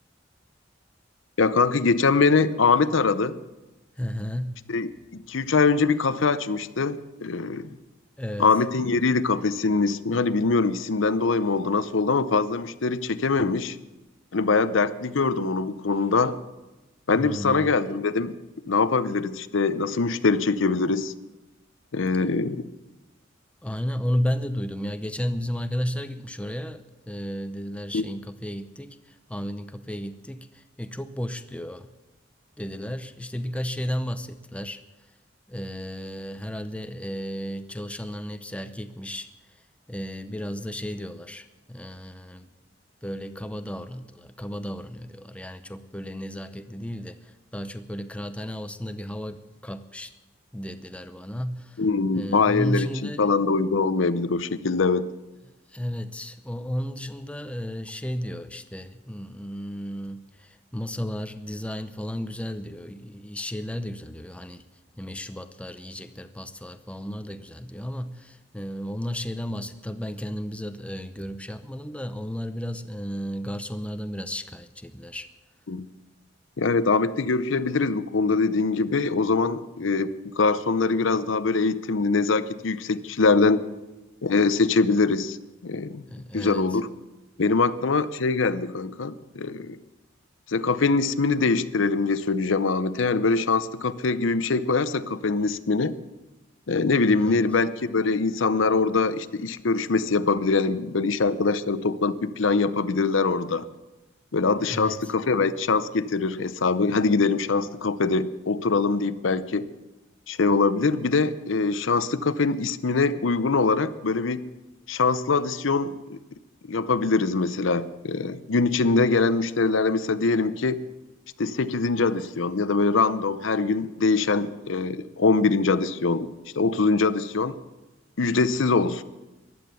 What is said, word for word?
Ya kanka geçen beni Ahmet aradı. Hı hı. İşte iki üç ay önce bir kafe açmıştı. Ee, Evet. Ahmet'in yeriydi kafesinin ismi. Hani bilmiyorum isimden dolayı mı oldu nasıl oldu ama fazla müşteri çekememiş. Hani bayağı dertli gördüm onu bu konuda. Ben de bir sana Hmm. geldim dedim. Ne yapabiliriz işte nasıl müşteri çekebiliriz? Ee, Aynen onu ben de duydum ya. Geçen bizim arkadaşlar gitmiş oraya. Ee, dediler şeyin kafeye gittik. Ahmet'in kafeye gittik. E, çok boş diyor dediler. İşte birkaç şeyden bahsettiler. Ee, herhalde e, çalışanların hepsi erkekmiş. Ee, biraz da şey diyorlar. Ee, böyle kaba davrandılar. Kaba davranıyor diyorlar. Yani çok böyle nezaketli değil de daha çok böyle kıraathane havasında bir hava katmış dediler bana. hmm, Ee, onun Aileler için dışında falan da uygun olmayabilir o şekilde, evet. evet, o, onun dışında e, şey diyor işte hmm, masalar, dizayn falan güzel diyor. Şeyler de güzel diyor. Hani meşrubatlar, yiyecekler, pastalar falan onlar da güzel diyor ama e, onlar şeyden bahsetti. Tabii ben kendim bizzat e, görüp şey yapmadım da onlar biraz e, garsonlardan biraz şikayetçiydiler. Ya evet, Ahmet'le görüşebiliriz bu konuda dediğin gibi. O zaman e, garsonları biraz daha böyle eğitimli, nezaketi yüksek kişilerden e, seçebiliriz. E, güzel Evet. olur. Benim aklıma şey geldi kanka. E, bize kafenin ismini değiştirelim diye söyleyeceğim Ahmet'e. Yani böyle şanslı kafe gibi bir şey koyarsak kafenin ismini. E, ne bileyim ne, belki böyle insanlar orada işte iş görüşmesi yapabilir. Yani böyle iş arkadaşları toplanıp bir plan yapabilirler orada. Böyle adı şanslı Evet. kafe, belki şans getirir hesabı. Hadi gidelim şanslı kafede oturalım deyip belki şey olabilir. Bir de e, şanslı kafenin ismine uygun olarak böyle bir şanslı adisyon yapabiliriz mesela. E, gün içinde gelen müşterilerde mesela diyelim ki işte sekizinci adisyon ya da böyle random her gün değişen e, on birinci adisyon, işte otuzuncu adisyon ücretsiz olsun.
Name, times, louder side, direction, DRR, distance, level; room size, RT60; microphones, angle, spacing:
voice 1, 1.4-3.4 4.7-7.8 8.4-13.8 14.3-16.3 17.1-18.4 18.6-21.1 21.9-22.7 27.9-28.1 51.8-52.9 53.2-55.1 75.7-75.9 76.6-83.6 84.2-85.4 85.6-86.0 86.3-86.9 87.4-89.8 90.5-96.0 96.7-103.7 104.3-109.7 110.3-114.4 114.9-116.2 116.7-120.8 121.4-126.3 126.5-127.6 128.2-129.0, left 4 dB, 80° left, 15 dB, 0.7 m, -23 dB
voice 2, 4.0-4.6 8.2-8.5 17.2-17.8 23.6-31.9 32.6-34.8 35.5-39.3 39.9-42.5 43.0-47.2 47.5-50.1 50.5-51.8 52.1-53.3 55.7-64.6 65.0-75.3 86.1-86.8 97.1-97.4 104.6-105.0, equal, 5° left, 10 dB, 0.7 m, -33 dB
15.0 x 11.5 x 6.9 m, 1.1 s
head